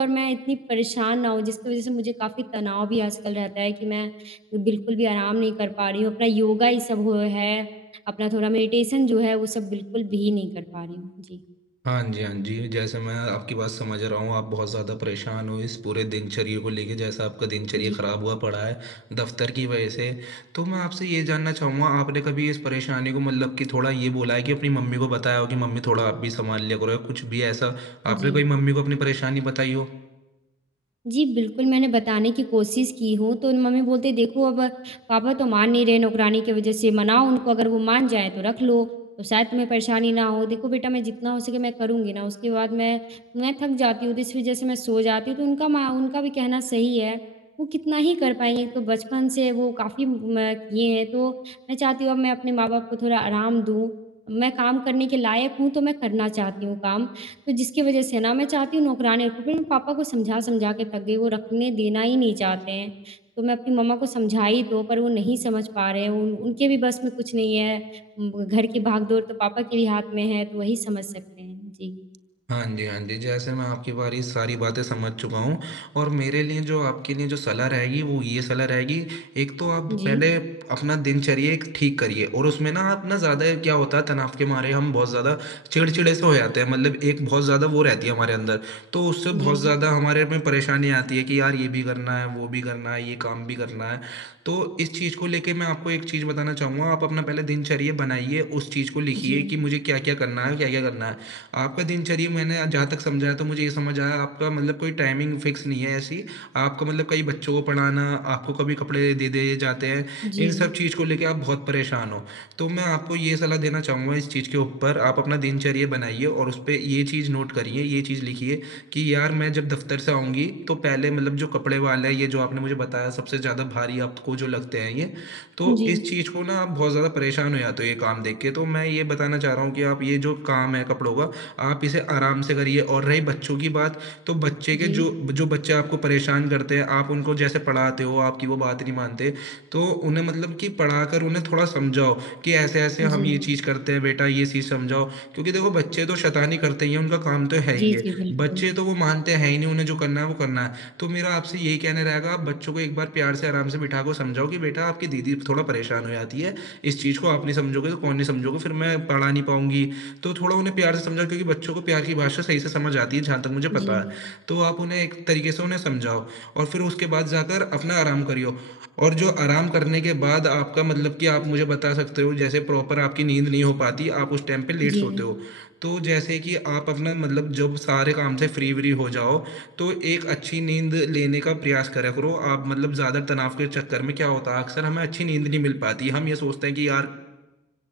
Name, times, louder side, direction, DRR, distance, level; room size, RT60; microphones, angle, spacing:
voice 1, 0.0-7.7 8.1-11.4 17.8-17.9 28.1-28.4 31.0-38.9 39.2-47.2 47.6-53.9 54.3-67.8 68.2-71.0 71.4-72.0 79.9-80.2 89.3-89.7 99.2-99.5 110.2-110.7 125.6-126.0 134.7-135.0 143.0-143.4 147.7-148.6 163.7-164.1 174.8-175.2, right 2 dB, 30° right, 10 dB, 1.0 m, -23 dB
voice 2, 11.8-29.9 72.5-148.0 148.3-187.1, right 3 dB, 55° right, 15 dB, 1.3 m, -23 dB
26.0 x 25.0 x 8.6 m, 1.0 s
head